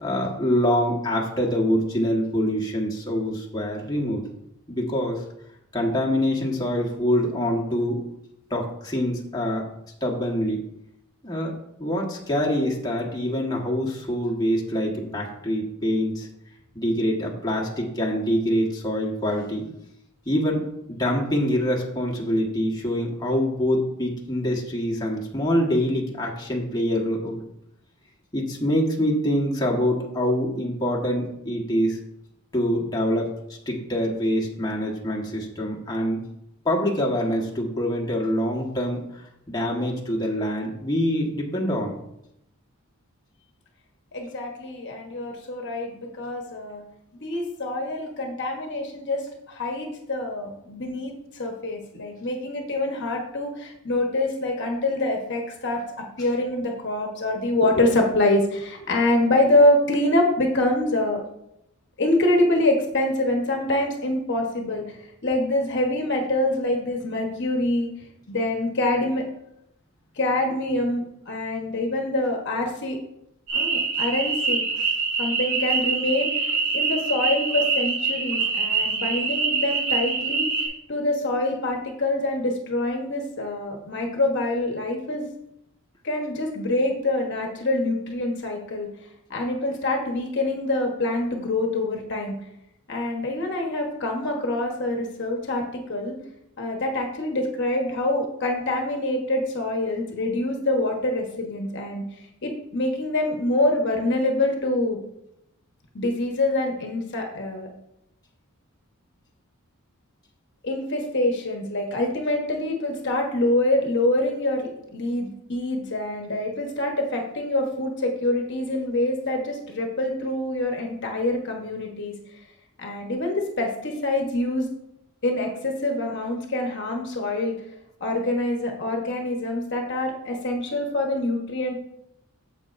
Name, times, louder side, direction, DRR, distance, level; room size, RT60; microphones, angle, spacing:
voice 1, 0.0-4.3 4.7-5.2 5.7-8.0 8.5-9.6 10.0-10.6 11.2-11.5 11.8-16.3 16.7-19.7 20.2-27.4 28.3-32.0 32.5-33.3 33.7-36.2 36.6-42.0, equal, 15° left, -3 dB, 1.3 m, -25 dB
voice 2, 44.1-46.8 47.1-61.2 62.0-69.2 70.1-73.0 73.5-74.6 75.2-85.3 86.0-88.9 89.3-92.4 92.9-96.2 96.6-105.0 105.9-107.7 110.6-122.1 122.8-124.7 125.2-127.6 128.0-131.7, left 1 dB, 55° left, 1 dB, 1.1 m, -25 dB
Spring peepers at night, 73.5-80.7, right 4 dB, 75° right, 2.6 m, -25 dB
8.7 x 7.5 x 2.6 m, 0.81 s
head